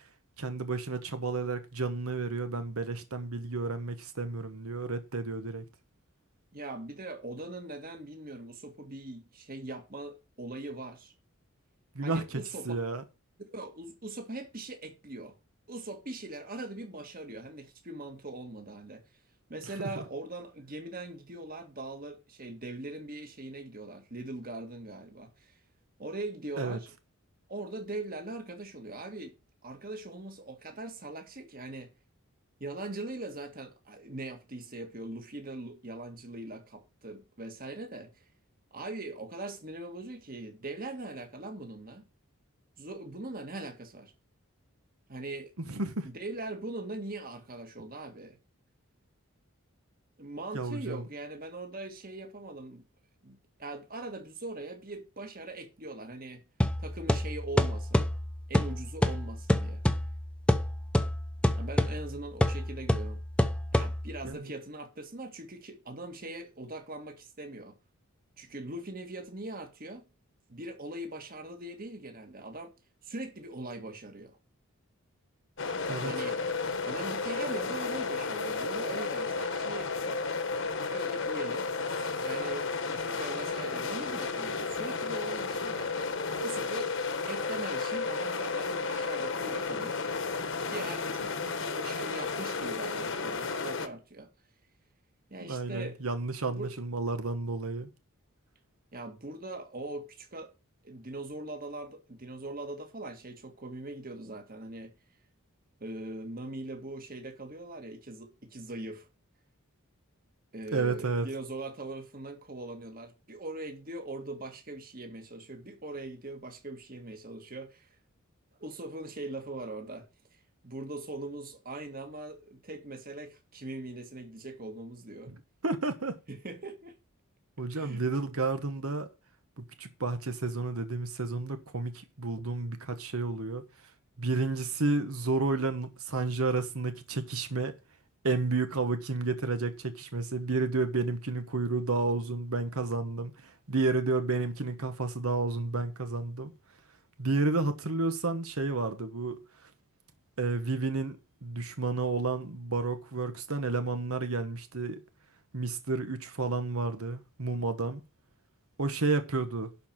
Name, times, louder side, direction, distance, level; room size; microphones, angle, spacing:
voice 1, 0.4-5.6 11.9-13.0 19.8-20.0 26.6-26.8 45.7-46.1 50.5-51.0 64.2-64.4 75.9-76.1 95.5-97.9 110.7-111.3 125.3-125.4 125.6-126.1 127.6-129.1 129.6-133.6 134.2-137.7 138.2-146.5 147.2-149.7 150.4-155.0 155.5-158.0 158.8-159.7, right 3 dB, 85° right, 1.3 m, -31 dB
voice 2, 6.5-11.1 12.0-12.7 13.4-15.4 15.7-19.0 19.5-25.5 26.0-26.9 27.5-29.3 29.6-31.9 32.6-38.2 38.7-42.0 42.8-44.1 45.1-45.5 46.0-48.4 50.2-52.8 53.2-56.4 56.8-58.0 58.5-59.8 61.5-63.2 63.7-67.8 68.4-70.1 70.5-72.7 73.0-74.4 76.0-76.4 76.8-79.9 80.9-81.7 82.2-85.9 86.4-86.9 87.3-90.0 90.7-94.3 95.3-96.0 96.5-96.8 98.9-100.5 100.8-104.9 105.8-109.1 110.5-117.9 118.6-125.3 126.3-126.9 127.7-128.0, right 2 dB, 40° right, 1.8 m, -41 dB
sound 1, 56.6-64.3, left 1 dB, 5° left, 0.8 m, -28 dB
sound 2, 75.6-93.9, left 4 dB, 60° left, 1.3 m, -33 dB
11.5 x 4.6 x 7.3 m
head